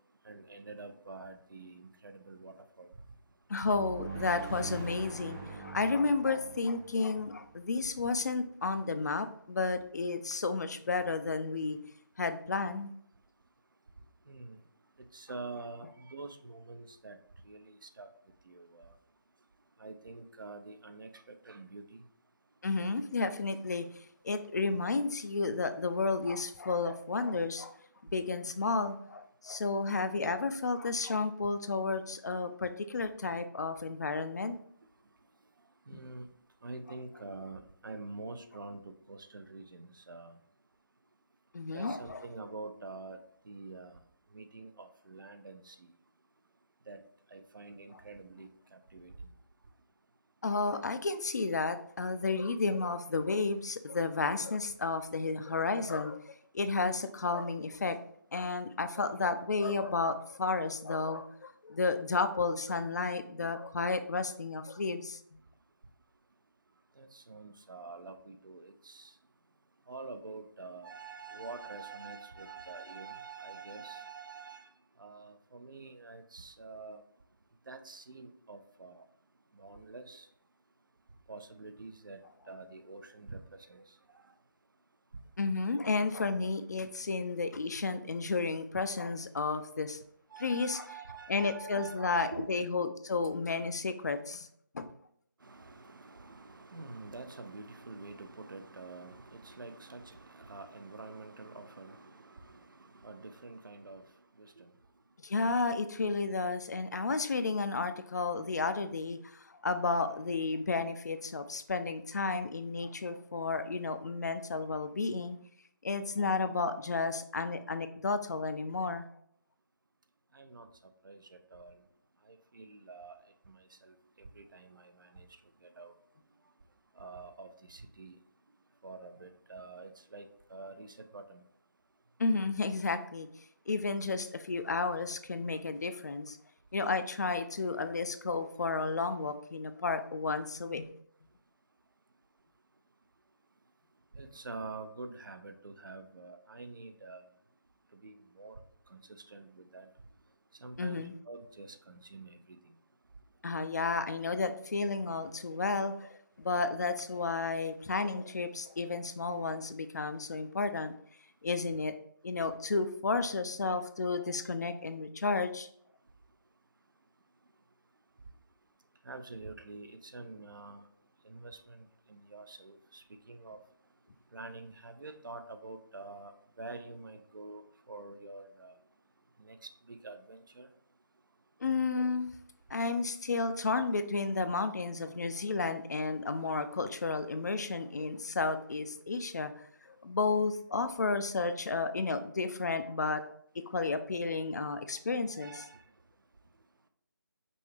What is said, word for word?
and ended up uh, at the incredible waterfall. Oh, that was amazing. I remember thinking this wasn't on the map, but it's so much better than we had planned. Hmm. It's uh, those moments that really stuck with you. Uh, I think uh, the unexpected beauty. Mm-hmm, definitely. It reminds you that the world is full of wonders, big and small. So, have you ever felt a strong pull towards a particular type of environment? Hmm. I think uh, I'm most drawn to coastal regions. Uh, there's Mm-hmm. something about uh, the uh, meeting of land and sea that I find incredibly captivating. Oh, I can see that. Uh, the rhythm of the waves, the vastness of the horizon, it has a calming effect. And I felt that way about forest, though. The dappled sunlight, the quiet rustling of leaves. That sounds uh, lovely too. It's all about uh, what resonates with uh, you, I guess. Uh, for me, it's uh, that scene of uh, boundless possibilities that uh, the ocean represents. Mm-hmm. And for me, it's in the ancient, enduring presence of these trees, and it feels like they hold so many secrets. Hmm, that's a beautiful way to put it. Uh, it's like such uh, environmental offer a different kind of wisdom. Yeah, it really does. And I was reading an article the other day about the benefits of spending time in nature for, you know, mental well-being. It's not about just an- anecdotal anymore. I'm not surprised at all. I feel uh, it myself every time I manage to get out uh, of the city for a bit. Uh, it's like a reset button. Hmm, exactly. Even just a few hours can make a difference. You know, I try to at least go for a long walk in a park once a week. It's a good habit to have. Uh, I need uh, to be more consistent with that. Sometimes Mm-hmm. work just consume everything. Uh, yeah, I know that feeling all too well, but that's why planning trips, even small ones, become so important, isn't it? You know, to force yourself to disconnect and recharge. Absolutely, it's an uh, investment in yourself. Speaking of planning, have you thought about uh, where you might go for your uh, next big adventure? Mm, I'm still torn between the mountains of New Zealand and a more cultural immersion in Southeast Asia. Both offer such, uh, you know, different but equally appealing uh, experiences.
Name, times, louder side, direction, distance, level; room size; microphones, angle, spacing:
voice 1, 0.2-2.9 14.3-14.6 15.1-17.2 17.4-18.1 18.4-18.9 19.8-22.0 35.9-36.3 36.6-40.4 41.7-43.2 43.5-44.0 44.3-45.9 46.9-47.0 47.3-49.3 67.0-69.1 69.9-74.7 75.0-77.0 77.7-79.0 79.5-80.3 81.3-82.2 82.5-83.8 90.3-92.6 95.4-104.1 104.4-104.7 120.3-120.7 121.0-121.8 122.3-123.2 123.5-125.3 125.6-125.9 127.0-128.2 128.8-131.4 144.1-147.2 147.9-148.6 148.9-149.9 150.6-152.6 169.0-170.9 171.2-173.6 174.3-176.3 176.6-178.8 179.4-180.7 195.3-195.8, right 3 dB, 65° right, 0.6 m, -46 dB
voice 2, 3.5-11.8 12.2-12.9 22.6-27.7 28.0-34.6 41.5-42.2 50.4-58.0 58.3-65.4 85.4-90.0 90.4-90.9 91.3-94.5 94.7-94.9 105.2-115.4 115.8-119.1 132.2-133.3 133.7-136.4 136.7-140.9 150.8-151.1 153.4-156.1 156.4-160.9 161.4-161.9 162.2-165.7 181.6-182.3 182.7-193.2 193.7-195.6, left 4 dB, 50° left, 0.5 m, -32 dB
sound 1, 3.7-8.3, right 3 dB, 10° right, 0.3 m, -43 dB
5.3 x 2.8 x 3.3 m
figure-of-eight pair, 155°, 11 cm